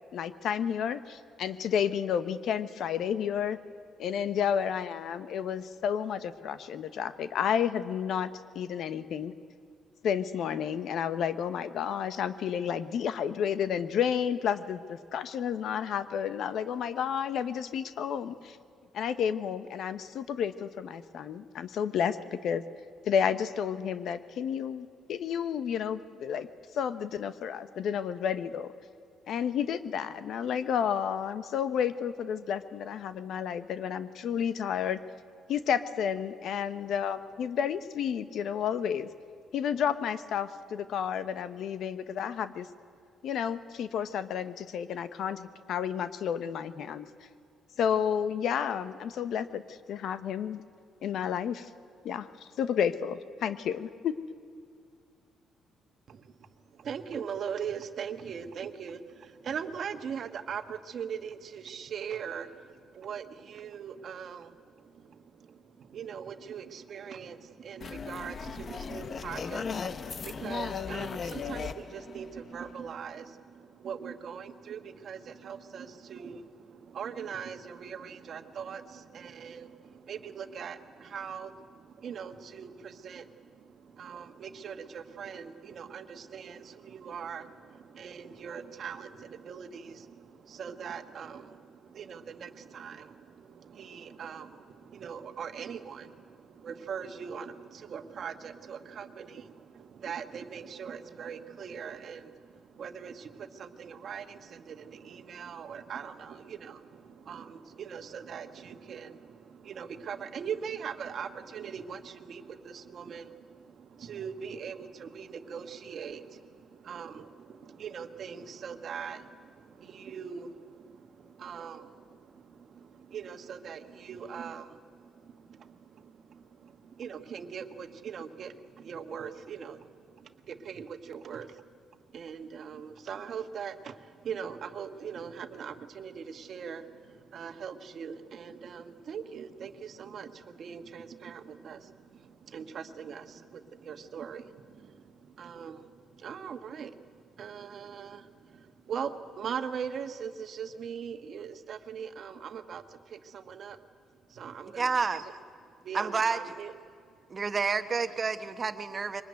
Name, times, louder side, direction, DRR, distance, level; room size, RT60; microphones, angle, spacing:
voice 1, 0.1-3.6 4.0-8.3 8.5-9.3 10.0-18.6 18.9-22.6 23.0-26.5 26.7-28.7 29.3-35.0 35.5-39.1 39.5-42.7 43.2-47.1 47.8-50.6 51.0-51.7 52.0-54.2, left 8 dB, 70° left, 13 dB, 1.0 m, -31 dB
voice 2, 56.1-153.8 154.1-155.3 155.7-157.4 157.9-158.1, right 7 dB, 60° right, 8 dB, 1.4 m, -41 dB
sound 1, 67.8-73.0, left 5 dB, 45° left, 0.8 m, -37 dB
voice 3, 154.8-155.2 155.9-156.4 157.3-159.2, right 5 dB, 35° right, 10 dB, 1.2 m, -29 dB
23.0 x 19.5 x 9.5 m, 2.3 s
cardioid pair, 90°, 0 cm